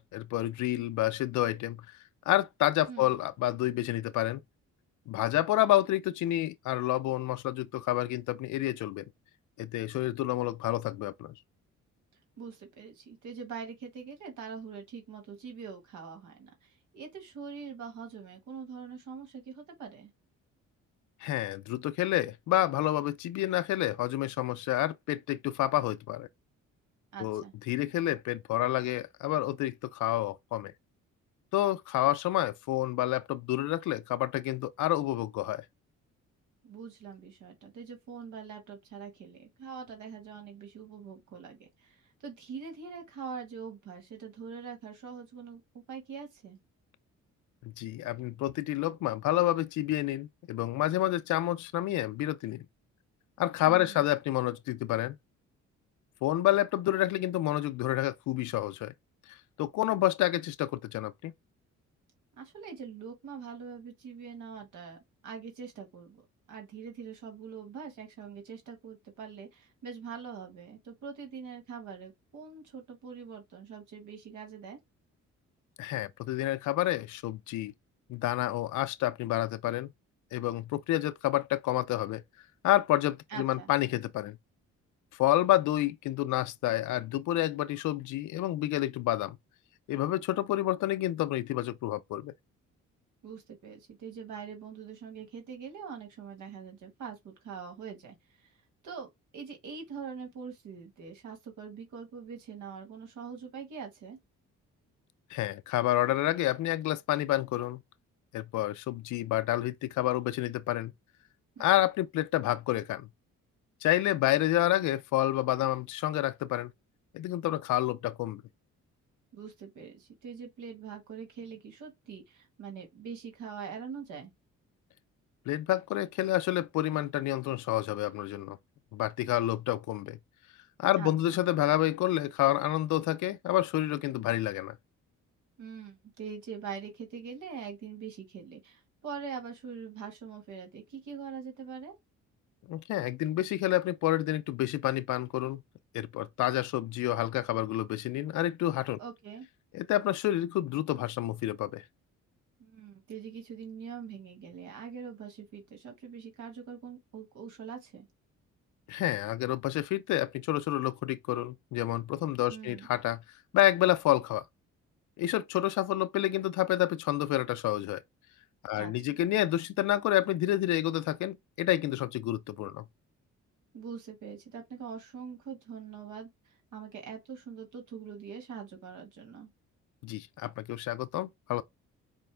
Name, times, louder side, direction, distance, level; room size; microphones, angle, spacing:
voice 1, 0.0-1.9 2.3-4.4 5.1-9.0 9.6-11.4 21.2-26.3 27.2-30.7 31.5-35.6 47.6-52.7 53.4-55.2 56.2-58.9 59.3-61.3 75.8-77.7 78.1-79.9 80.3-82.2 82.6-84.4 85.1-89.4 89.9-92.3 105.3-107.8 108.3-110.9 111.6-113.1 113.8-116.7 117.1-118.4 125.5-128.6 128.9-130.2 130.8-134.8 142.7-145.6 145.9-149.0 149.7-151.8 158.9-163.2 163.5-164.4 165.2-168.0 168.6-172.9 180.0-181.6, left 14 dB, 75° left, 0.5 m, -29 dB
voice 2, 12.4-20.1 27.1-27.5 36.6-46.6 53.7-54.0 62.4-65.0 65.2-66.2 66.5-74.8 83.3-83.7 93.2-98.6 98.8-99.1 99.3-104.2 111.5-111.7 119.3-124.3 131.0-131.4 135.6-141.9 149.0-149.5 152.6-158.1 162.5-162.9 168.8-169.2 173.7-179.5, right 6 dB, 80° right, 1.7 m, -43 dB
5.1 x 2.2 x 3.3 m
cardioid pair, 90°, 30 cm